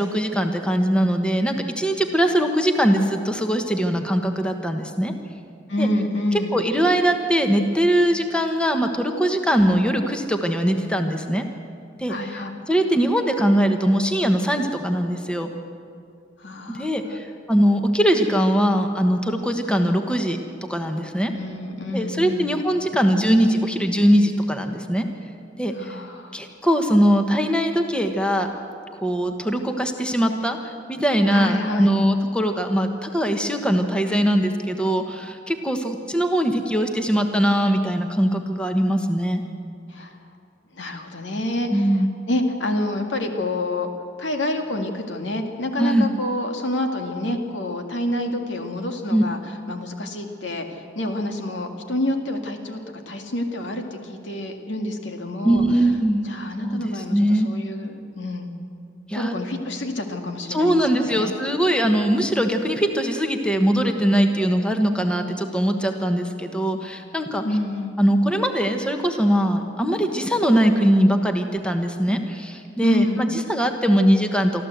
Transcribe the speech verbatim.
ろくじかんって感じなので、なんかいちにちプラスろくじかんでずっと過ごしてるような感覚だったんですね。で、結構いる間って寝てる時間が、まあ、トルコ時間の夜くじとかには寝てたんですね。で、それって日本で考えるともう深夜のさんじとかなんですよ。で、あの起きる時間はあのトルコ時間のろくじとかなんですね。で、それって日本時間のじゅうにじ、お昼じゅうにじとかなんですね。で、結構その体内時計がこうトルコ化してしまったみたいなあのところが、まあ、たかがいっしゅうかんの滞在なんですけど、結構そっちの方に適応してしまったなみたいな感覚がありますね。なるほどうね。ん。ね、あの、やっぱりこう、海外旅行に行くとね、なかなかはい。こう、その後にね、こう、体内時計を戻すのが、うん。まあ、難しいって、ね、お話も人によっては体調とか体質によってはあるって聞いているんですけれどうんうんも、じゃあ、あなたうん。そうでの場合もちょっとそうすね。いう、うん、いや、トルコにフィットしすぎちゃったのかもしれなそいですうなんですよ。すね。ごいあの、むしろ逆にフィットしすぎて戻れてないっていうのがあるのかなってちょっと思っちゃったんですけど、なんか、うん。あの、これまでそれこそ、まあ、あんまり時差のない国にばかり行ってたんですね。うで、ま、時差ん。があってもにじかんと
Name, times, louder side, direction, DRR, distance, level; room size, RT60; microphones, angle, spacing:
voice 1, 0.0-5.1 5.8-5.9 6.5-11.4 12.0-12.4 12.7-15.5 16.7-20.4 20.7-21.3 21.9-25.0 25.6-26.0 26.3-28.5 29.0-39.4 41.7-42.1 45.8-46.1 49.1-49.2 55.4-56.2 56.6-57.5 59.1-59.3 60.5-67.4 68.0-74.6, equal, 5° left, 5 dB, 1.2 m, -21 dB
voice 2, 5.7-6.5 12.1-12.5 16.4-17.2 21.3-22.6 25.8-26.4 31.3-31.9 39.9-40.2 40.7-43.9 44.2-52.8 53.1-55.6 56.2-58.5 59.1-61.3 67.4-68.0 72.8-73.3, left 1 dB, 75° left, 4 dB, 2.1 m, -28 dB
25.0 x 14.0 x 8.1 m, 2.4 s
head